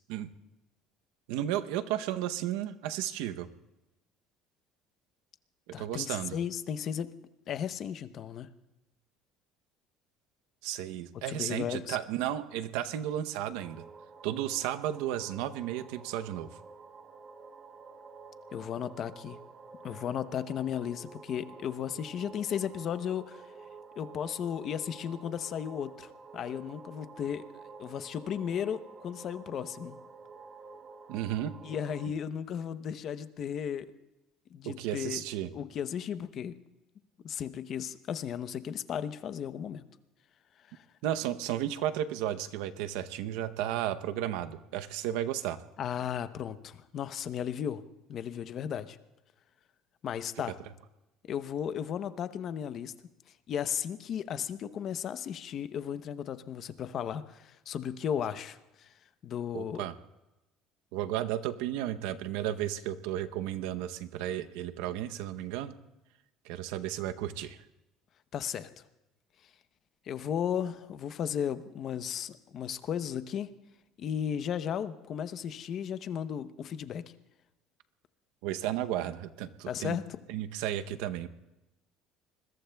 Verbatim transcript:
Hum, No meu, eu tô achando assim assistível. Eu Tá, tô tem gostando. seis, tem seis. ep- É recente então, né? Seis. O É Two Day recente? Rex. Tá, não, ele tá sendo lançado ainda. Todo sábado às nove e meia tem episódio novo. Eu vou anotar aqui. Eu vou anotar aqui na minha lista, porque eu vou assistir. Já tem seis episódios, eu, eu posso ir assistindo quando sair o outro. Aí eu nunca vou ter. Eu vou assistir o primeiro quando sair o próximo. Uhum. E aí eu nunca vou deixar de ter. O De que ter o assistir? que assistir, porque sempre quis. Assim, a não ser que eles parem de fazer em algum momento. Não, são, são vinte e quatro episódios que vai ter certinho, já tá programado. Acho que você vai gostar. Ah, pronto. Nossa, me aliviou. Me aliviou de verdade. Mas Fica tá. tranquilo. Eu vou, eu vou anotar aqui na minha lista. E assim que, assim que eu começar a assistir, eu vou entrar em contato com você para falar sobre o que eu acho do. Opa, vou aguardar a tua opinião, então. É a primeira vez que eu tô recomendando assim pra ele, ele pra alguém, se eu não me engano. Quero saber se vai curtir. Tá certo. Eu vou, vou fazer umas, umas coisas aqui e já já eu começo a assistir e já te mando o feedback. Vou estar na guarda. Eu te- Tá tenho, certo? tenho que sair aqui também.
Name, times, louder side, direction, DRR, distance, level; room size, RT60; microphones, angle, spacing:
voice 1, 1.3-3.5 5.8-6.4 10.6-13.8 14.2-16.5 31.1-31.5 34.6-35.5 41.0-45.6 59.5-59.9 60.9-65.7 66.4-67.6 78.4-80.0 80.3-81.3, right 12 dB, 90° right, 10 dB, 0.7 m, -33 dB
voice 2, 5.7-7.1 7.5-8.5 11.1-12.0 18.5-19.4 19.8-23.5 24.0-27.4 27.8-30.0 31.6-33.9 34.5-35.2 35.5-36.6 37.2-39.9 40.7-40.8 45.8-47.8 48.1-49.0 50.0-50.6 51.2-52.9 53.5-58.9 59.2-59.8 68.3-68.7 69.4-69.5 70.0-73.5 74.0-77.1 79.7-80.2, left 8 dB, 45° left, 11 dB, 0.7 m, -35 dB
sound 1, 13.5-32.1, right 4 dB, 30° right, 1.0 m, -50 dB
26.0 x 21.5 x 2.3 m, 0.97 s
cardioid pair, 130°, 0 cm